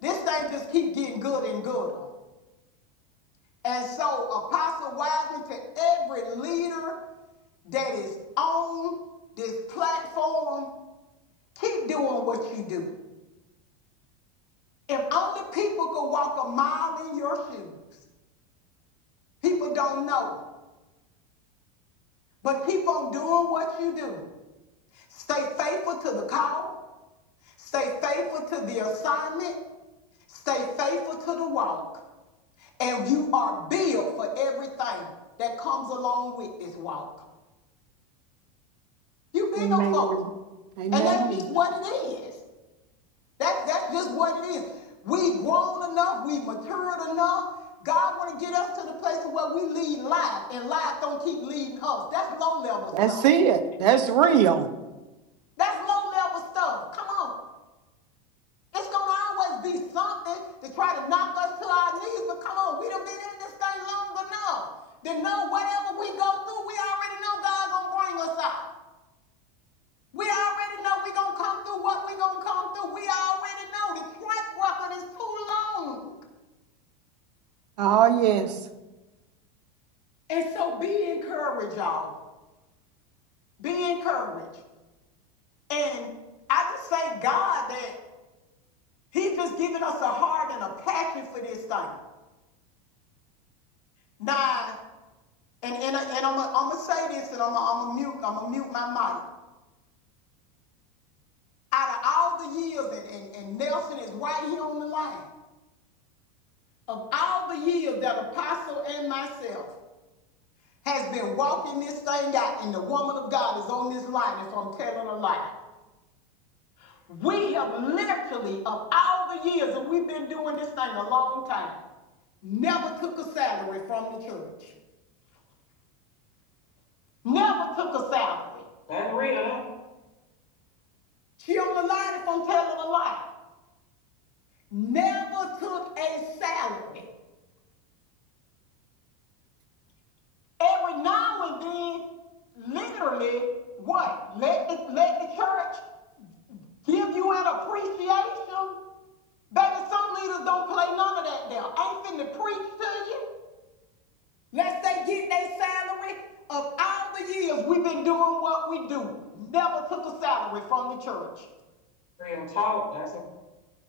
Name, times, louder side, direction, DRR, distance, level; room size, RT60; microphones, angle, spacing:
voice 1, 0.0-2.1 3.6-7.0 7.6-9.0 9.4-10.7 11.6-12.9 14.9-17.7 19.4-20.3 22.4-24.2 25.1-26.7 27.6-29.6 30.3-31.8 32.6-35.1 35.4-37.1 39.3-40.1 40.9-42.3 43.4-44.6 45.0-47.5 47.8-53.3 55.6-57.3 58.7-64.7 65.0-68.7 70.1-76.1 80.3-82.1 83.6-84.5 85.7-86.1 86.5-87.9 89.1-91.9 94.2-94.8 95.6-99.2 101.7-105.2 106.9-109.7 110.8-115.5 116.8-121.8 122.4-124.7 127.2-128.6 131.4-133.3 134.7-137.0 140.6-142.0 142.6-143.5 143.8-145.7 146.2-148.7 149.5-153.2 154.5-156.1 156.5-161.5, left 5 dB, 85° left, 0 dB, 3.0 m, -28 dB
voice 2, 39.6-40.2 40.8-41.4 52.9-54.7 77.8-78.5, right 9 dB, 85° right, 9 dB, 1.2 m, -21 dB
voice 3, 128.9-129.6 162.2-163.2, left 4 dB, 35° left, -3 dB, 3.4 m, -28 dB
16.0 x 10.5 x 2.9 m, 1.1 s
supercardioid pair, 130°, 20 cm